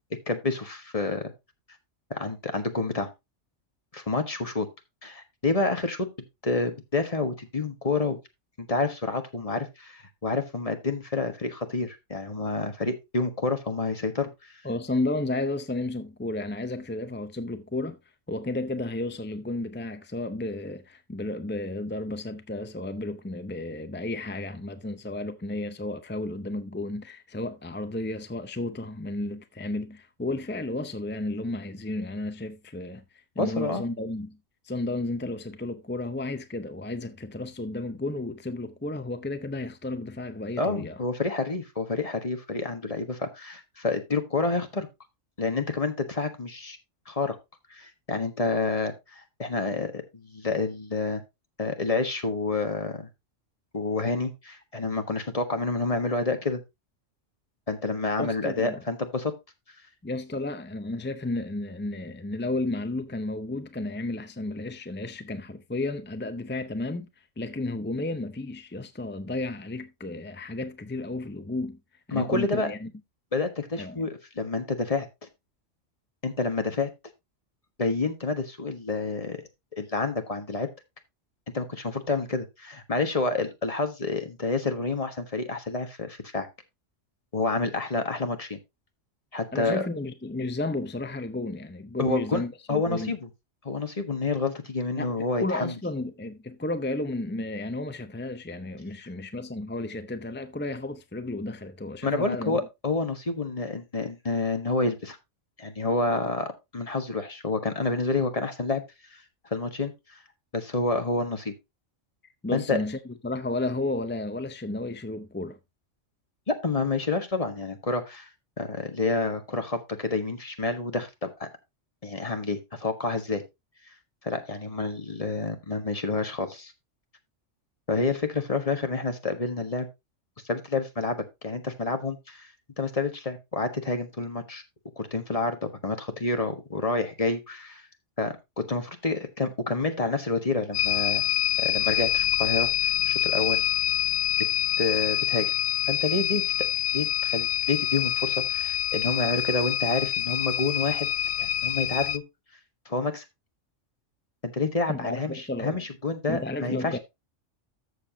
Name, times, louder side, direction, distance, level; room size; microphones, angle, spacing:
voice 1, 0.3-1.3 2.1-3.1 3.9-4.7 5.0-6.1 6.4-8.2 8.6-14.5 33.4-33.8 40.6-44.9 45.4-46.8 47.1-47.4 47.7-51.2 51.6-53.1 53.7-56.6 57.7-59.3 72.1-72.7 73.3-75.1 76.2-76.9 77.8-79.4 79.7-80.7 81.5-86.5 87.3-88.6 89.3-89.8 92.0-92.4 92.7-93.3 93.6-95.7 102.0-105.2 105.6-108.8 109.1-109.2 109.5-109.9 110.5-111.5 112.5-112.8 116.5-118.3 118.6-121.5 122.0-123.4 124.2-126.7 127.9-129.9 130.5-132.5 132.8-134.6 135.0-137.9 138.2-141.2 141.6-143.6 144.4-144.5 144.8-145.5 145.9-146.4 146.9-151.1 151.4-152.2 152.8-153.2 154.5-157.0, left 3 dB, 30° left, 1.5 m, -28 dB
voice 2, 14.6-18.0 18.3-34.4 34.6-41.0 58.2-58.8 60.0-71.8 72.1-72.9 73.8-74.1 89.5-93.2 95.0-95.1 95.4-102.7 112.2-115.6 154.9-155.8 156.3-157.0, left 2 dB, 15° left, 0.4 m, -33 dB
sound 1, 140.7-152.2, left 12 dB, 60° left, 0.8 m, -26 dB
13.5 x 7.0 x 2.8 m
omnidirectional pair, 1.3 m